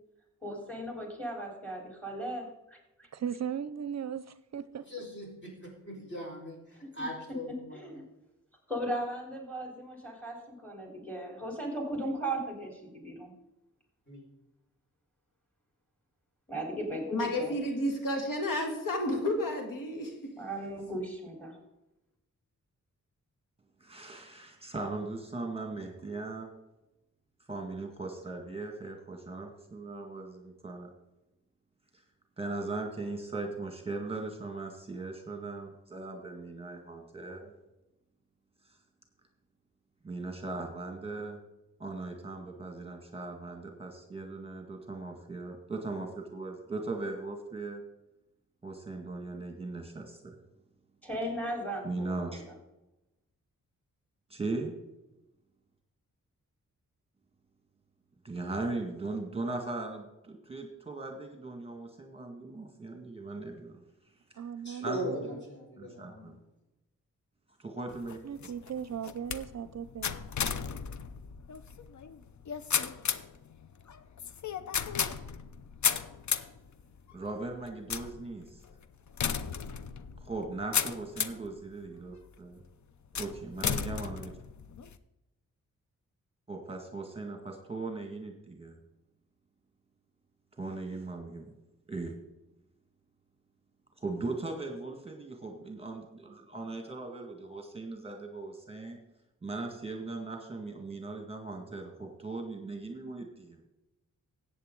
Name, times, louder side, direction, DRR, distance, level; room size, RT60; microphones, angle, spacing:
voice 1, 0.4-3.1 7.7-8.0 8.7-13.3 16.5-17.5 20.4-21.6 51.0-52.4, right 1 dB, 5° left, 0 dB, 4.0 m, -37 dB
voice 2, 3.1-4.9 64.4-65.0 68.2-70.2, right 8 dB, 55° right, 14 dB, 0.5 m, -37 dB
voice 3, 4.9-8.0 14.1-14.3 64.6-66.2, equal, 35° left, -2 dB, 5.1 m, -40 dB
voice 4, 17.1-20.2, left 1 dB, 80° left, 2 dB, 2.1 m, -31 dB
voice 5, 23.8-26.5 27.5-30.9 32.4-37.5 38.7-38.8 40.0-41.4 41.8-47.8 48.6-50.4 51.8-52.5 54.3-54.7 58.2-63.8 64.8-65.4 65.8-66.4 67.6-68.2 77.1-78.6 80.2-82.6 83.2-84.3 86.5-88.8 90.6-91.5 91.9-92.1 94.0-99.0 99.4-103.6, right 3 dB, 20° right, 2 dB, 1.9 m, -39 dB
sound 1, 67.9-81.5 82.1-82.5 83.1-85.0, left 7 dB, 60° left, 0.7 m, -35 dB
14.0 x 8.9 x 3.8 m, 0.94 s
wide cardioid pair, 90°, 32 cm